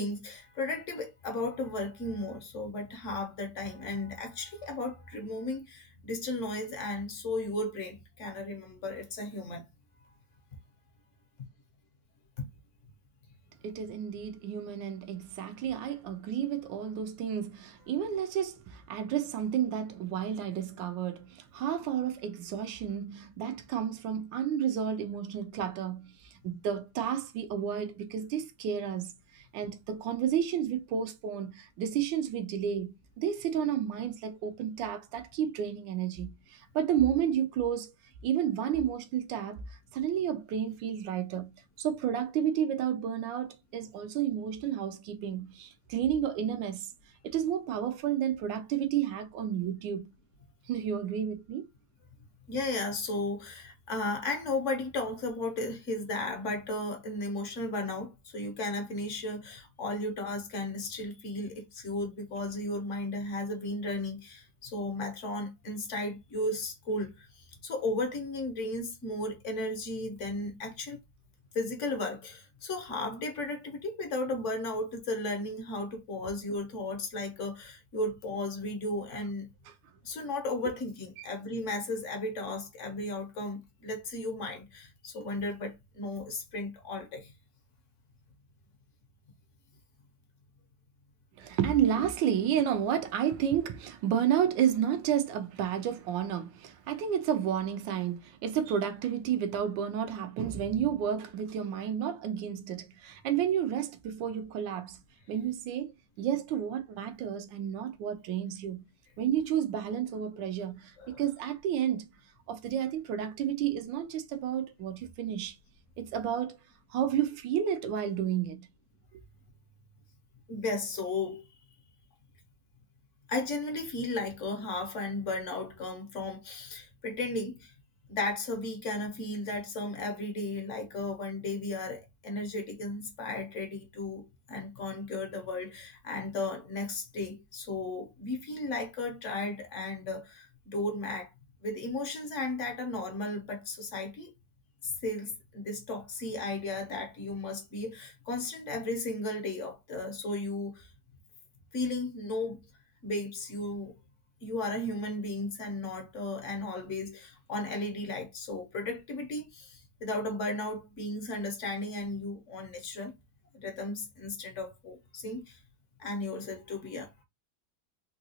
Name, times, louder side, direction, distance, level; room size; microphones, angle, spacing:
voice 1, 0.0-9.6 11.4-11.5 52.5-71.0 71.5-79.5 80.0-87.3 111.0-111.2 120.5-121.4 123.3-127.7 128.1-141.3 141.6-144.3 144.8-150.9 151.7-152.6 153.0-153.9 154.4-163.1 163.5-165.6 166.0-167.1, left 2 dB, 50° left, 1.0 m, -35 dB
voice 2, 13.6-37.9 38.2-39.6 39.9-46.9 47.2-50.1 50.7-51.7 81.2-81.3 91.4-105.0 105.3-105.9 106.2-108.8 109.2-112.1 112.5-115.6 116.0-116.6 116.9-118.7 119.1-119.2, right 9 dB, 75° right, 1.3 m, -31 dB
3.8 x 2.3 x 2.7 m
omnidirectional pair, 2.1 m